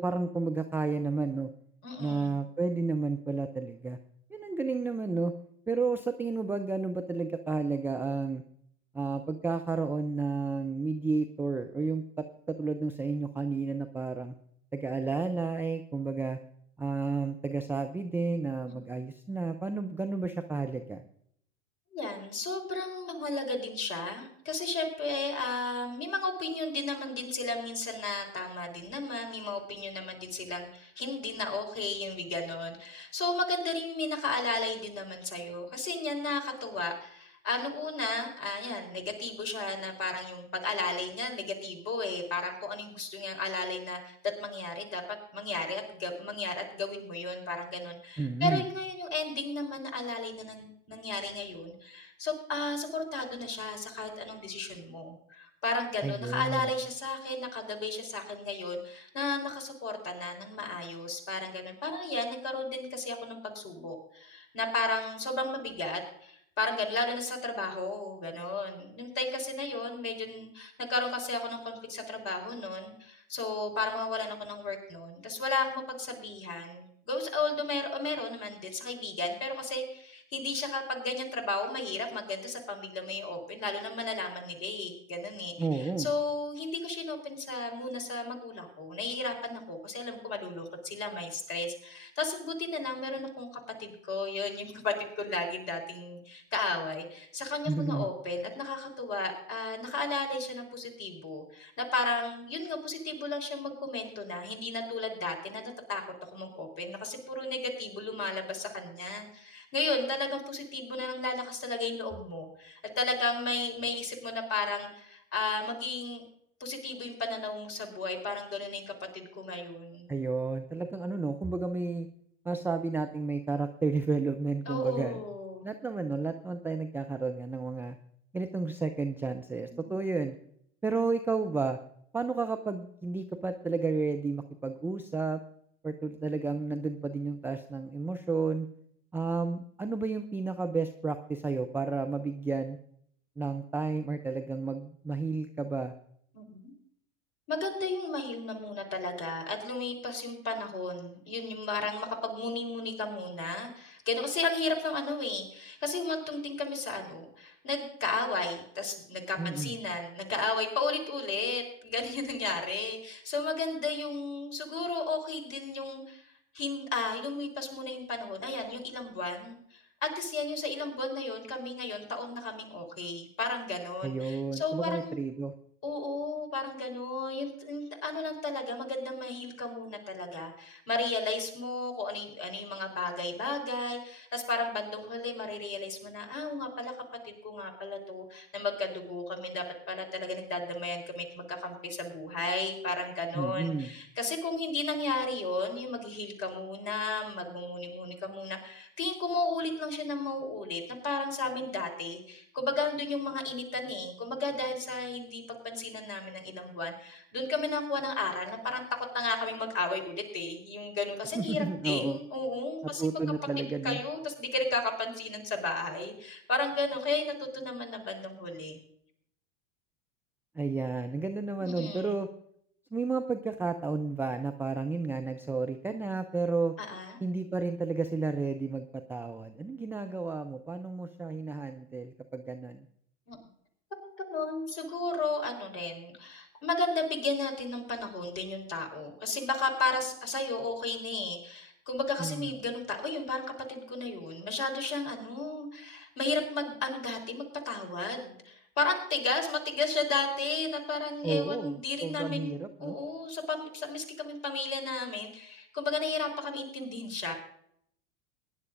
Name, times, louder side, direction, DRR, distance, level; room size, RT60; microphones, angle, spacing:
voice 1, 0.0-1.5 2.0-4.0 4.3-5.3 5.7-8.4 8.9-14.3 14.7-16.4 16.8-21.0 48.2-48.6 56.0-56.7 85.6-86.1 97.7-98.1 120.1-122.1 122.4-125.2 125.6-128.0 128.3-130.3 130.8-131.8 132.1-135.4 135.8-138.7 139.1-142.8 143.4-145.9 159.4-159.8 174.0-175.5 193.3-193.9 211.3-212.2 213.0-214.0 220.6-222.3 222.9-226.7 227.2-232.9 242.2-242.5 251.2-253.0, right 4 dB, 5° right, 7 dB, 0.4 m, -32 dB
voice 2, 1.8-2.4 21.9-45.0 45.3-106.0 106.3-116.2 116.6-120.1 124.7-125.7 129.8-129.9 146.3-146.7 147.5-175.1 175.8-208.8 209.1-213.2 213.6-218.8 221.6-222.2 226.8-227.2 233.3-233.4 234.2-257.3, left 3 dB, 40° left, 5 dB, 4.0 m, -34 dB
23.0 x 11.0 x 2.6 m, 0.67 s
figure-of-eight pair, 90°, 36 cm